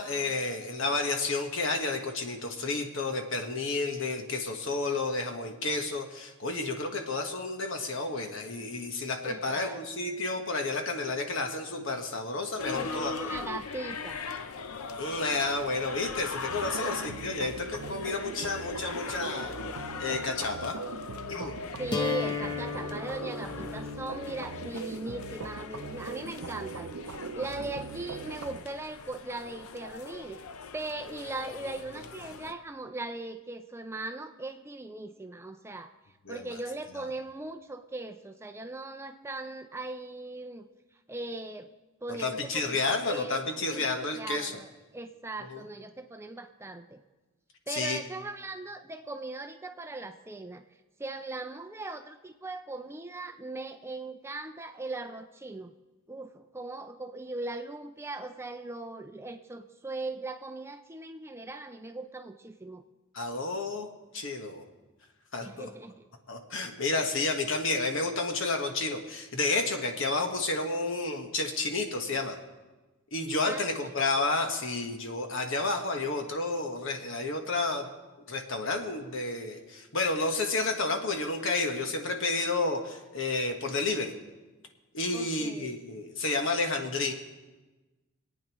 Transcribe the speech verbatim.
eh, en la variación que haya de cochinito frito, de pernil, de queso solo, de jamón y queso. Oye, yo creo que todas son demasiado buenas. Y, y si las preparas en un sitio por allá en la Candelaria que las hacen súper sabrosas, mejor todas. A la pizza. Ah, bueno, viste, si te conoces los sitios, ya esto que combina mucha, mucha, mucha eh, cachapa. Sí, esas cachapas de Doña Gafita son, mira, finísimas. A mí me encantan. La de allí me gusta la de, la de pernil. Pe, y, la, y hay una que es la de jamón, la de queso de mano es divinísima, o sea, porque ellos le ponen mucho queso, o sea, ellos no, no están ahí. Eh, no están pichirreando, no están pichirreando el queso. Exacto, uh-huh. No, ellos te ponen bastante. Pero sí. Estás hablando de comida ahorita para la cena. Si hablamos de otro tipo de comida, me encanta el arroz chino. Uf, como, como, y la lumpia, o sea, lo, el chop suey, la comida china en general a mí me gusta muchísimo. Aló, chino. Aló. Mira, sí, a mí también, a mí me gusta mucho el arroz chino. De hecho, que aquí abajo pusieron un chef chinito, se llama. Y yo antes le compraba, sí, yo, allá abajo hay otro, hay otra restaurante de, bueno, no sé si es restaurante porque yo nunca he ido, yo siempre he pedido eh, por delivery. Y okay. Se llama Alejandrí.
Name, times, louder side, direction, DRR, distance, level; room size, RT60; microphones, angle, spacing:
voice 1, 0.0-13.2 15.0-19.5 20.0-20.8 21.3-21.6 36.2-36.6 36.9-37.1 42.1-44.6 45.4-45.6 47.7-48.0 63.1-63.9 64.1-64.6 65.3-65.7 66.3-72.4 73.1-77.9 78.3-84.1 84.9-87.1, left 3 dB, 60° left, 4 dB, 1.4 m, -31 dB
voice 2, 9.3-9.8 12.7-14.3 16.6-17.3 21.8-30.4 30.7-35.9 36.3-40.7 41.1-41.7 42.0-43.4 43.7-47.0 47.7-50.6 51.0-55.7 56.1-62.8 65.4-66.1 73.4-73.9 85.1-85.7, right 2 dB, 10° right, 6 dB, 0.4 m, -39 dB
sound 1, 12.6-32.5, left 5 dB, 80° left, 0.6 m, -40 dB
sound 2, 16.5-28.6, right 5 dB, 85° right, 0.6 m, -41 dB
sound 3, 21.9-27.9, left 6 dB, 20° left, 0.7 m, -38 dB
26.5 x 9.0 x 3.0 m, 1.1 s
head